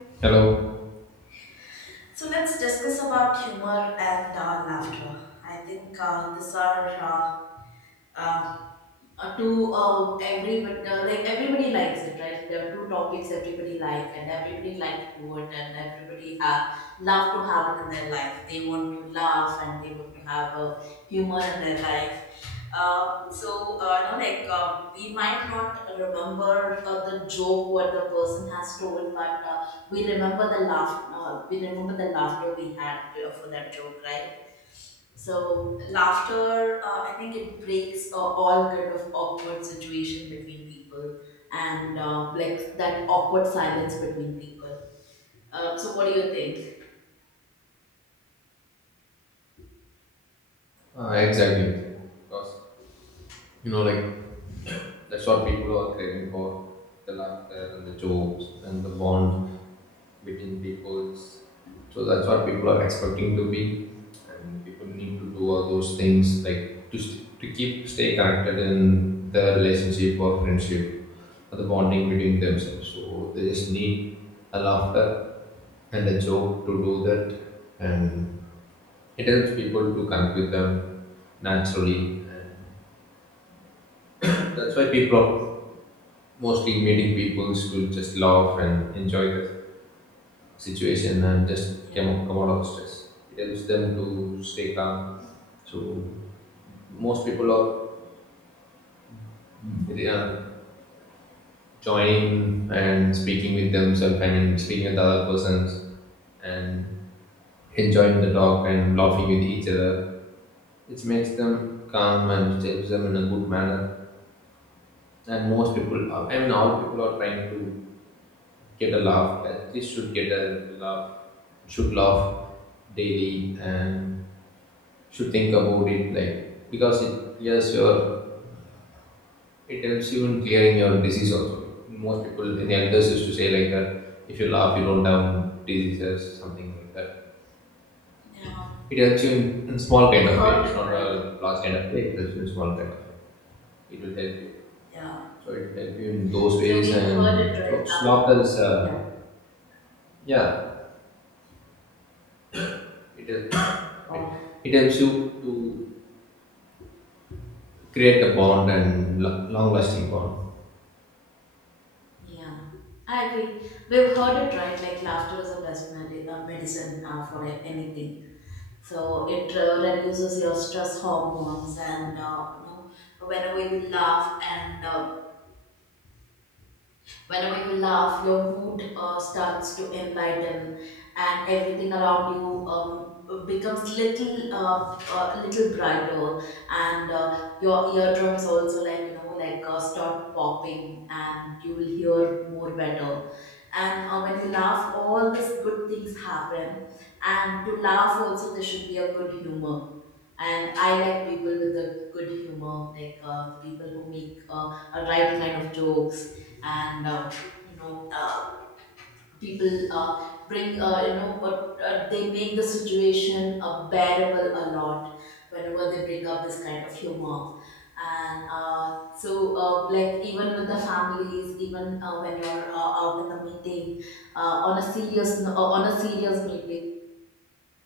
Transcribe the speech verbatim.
Hello. So let's discuss about humor and uh, laughter. I think uh, these are uh, uh, uh, two uh, every uh, like everybody likes it, right? There are two topics everybody like, and everybody like to do it, and everybody have love to have it in their life. They want to laugh and they want to have a humor in their life. Um, so uh, you know, like uh, we might not remember uh, the joke what the person has told, but uh, we remember the laugh. Uh, we remember the laughter we had uh, for that joke, right? So laughter, uh, I think it breaks uh, all kind of awkward situation between people, and uh, like that awkward silence between people. Uh, so what do you think? Uh, exactly. Because, you know, like, that's what people are craving for, the laughter and the jokes and the bond between peoples. So that's what people are expecting to be. And people need to do all those things, like, to, st- to keep, stay connected in the relationship or friendship or the bonding between themselves. So they just need a laughter and a joke to do that. And it helps people to connect with them naturally, and that's why people are mostly meeting people to just laugh and enjoy the situation and just come out, come out of stress. It helps them to stay calm. So most people are uh, joining and speaking with themselves and speaking with other persons and enjoying the talk and laughing with each other, which makes them calm and helps them in a good manner. And most people, I mean, all people are trying to get a laugh. At least should get a laugh, should laugh daily, and should think about it, like, because it clears your, it helps you in clearing your disease also. Most people in the elders used to say like that: if you laugh, you don't have diseases, something like that. Yeah. It helps you in, in small kind of way. It's not a large kind of way. It helps you in small kind of way. It will help you. Yeah. So it will help you in those So ways, we heard and it right so now. laughter is uh, Yeah. yeah, it is. It, Oh. it helps you to create a bond and long lasting bond. Yeah, I agree. We've heard it right, like laughter is the best medi- uh, medicine uh, for a- anything. So it uh, reduces your stress hormones, and uh, you know, whenever you laugh and uh, whenever you laugh, your mood uh, starts to enlighten, and everything around you um, becomes little, uh, uh, little brighter, and uh, your eardrums also, like you know, like uh, start popping, and you will hear more better. And uh, when you laugh, all these good things happen. And to laugh also, there should be a good humor. And I like people with a good humor, like uh, people who make uh, a right kind of jokes, and uh, you know uh, people uh, bring uh, you know but uh, they make the situation uh, bearable a lot whenever they bring up this kind of humor. And uh, so uh, like even with the families, even uh, when you're uh, out in the meeting, uh, on a serious no- uh, on a serious meeting,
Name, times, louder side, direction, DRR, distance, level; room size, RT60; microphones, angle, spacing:
voice 1, 0.2-0.6 50.9-51.7 52.3-52.4 53.6-54.0 54.5-56.5 57.1-58.3 58.6-59.4 60.2-61.3 61.9-63.8 64.2-66.6 66.9-67.1 67.4-70.8 71.5-73.9 74.5-75.1 75.9-77.2 77.8-78.2 79.2-80.8 81.4-82.6 84.2-85.5 86.4-89.4 90.6-91.6 91.9-93.0 93.4-95.3 95.7-96.2 96.7-97.7 99.1-99.3 99.6-100.5 101.8-105.8 106.4-106.9 107.7-109.9 110.9-111.6 111.9-113.8 115.3-117.7 118.8-121.0 121.7-122.3 122.9-124.2 125.1-126.3 126.7-128.1 128.4-128.6 129.7-133.9 134.3-137.0 138.9-142.9 143.9-144.5 145.4-148.9 150.2-150.5 152.5-152.8 153.1-153.8 154.1-154.2 154.6-155.7 157.9-160.3, left 2 dB, 5° left, -6 dB, 0.6 m, -23 dB
voice 2, 1.3-7.4 8.1-8.6 9.2-34.3 34.7-34.9 35.2-41.1 41.5-44.8 45.5-46.7 53.3-53.4 54.5-54.7 61.7-61.8 65.4-65.5 91.8-92.1 138.3-138.8 140.1-141.1 144.9-145.3 146.7-148.1 148.8-149.0 154.1-154.4 157.3-157.4 162.2-162.6 163.1-168.2 168.5-175.1 177.1-199.8 200.4-208.6 209.0-209.1 209.4-226.8, left 1 dB, 65° left, 2 dB, 0.4 m, -27 dB
2.8 x 2.1 x 3.6 m, 1.1 s
head